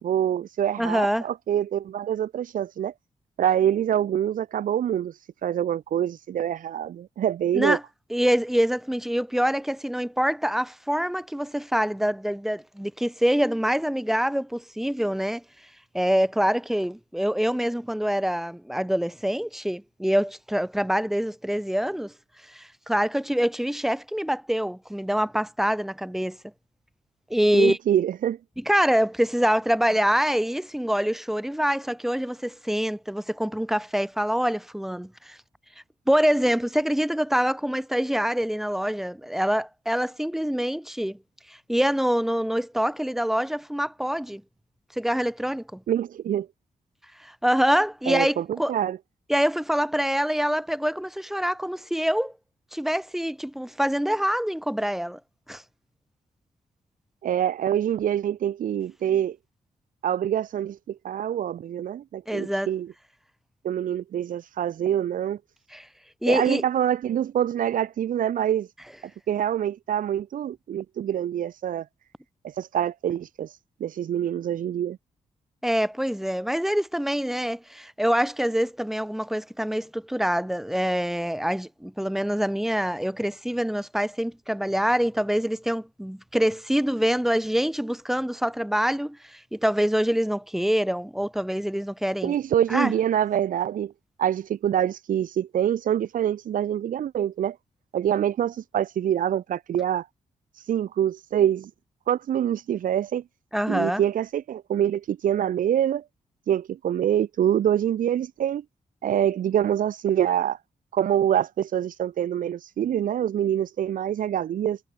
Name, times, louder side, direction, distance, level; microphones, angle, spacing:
voice 1, 0.0-2.9 3.4-7.8 27.5-28.4 45.9-46.5 48.1-49.0 57.2-59.4 60.0-62.9 63.6-65.4 66.3-68.7 69.3-71.9 72.4-75.0 92.2-93.9 94.2-97.6 97.9-100.1 100.5-101.7 102.1-103.2 103.7-106.0 106.5-108.6 109.0-110.6 110.9-114.8, right 10 dB, 85° right, 5.2 m, -25 dB
voice 2, 0.8-1.2 7.5-7.8 8.1-15.4 15.9-22.1 22.5-26.4 27.3-27.8 28.6-35.4 36.1-41.2 41.5-44.4 45.0-45.8 47.2-48.7 49.3-52.3 52.7-55.2 55.5-55.6 62.3-62.7 65.7-65.9 66.2-66.6 75.6-92.4 92.7-92.9 103.5-104.0, equal, ahead, 1.3 m, -25 dB
wide cardioid pair, 155°, 14 cm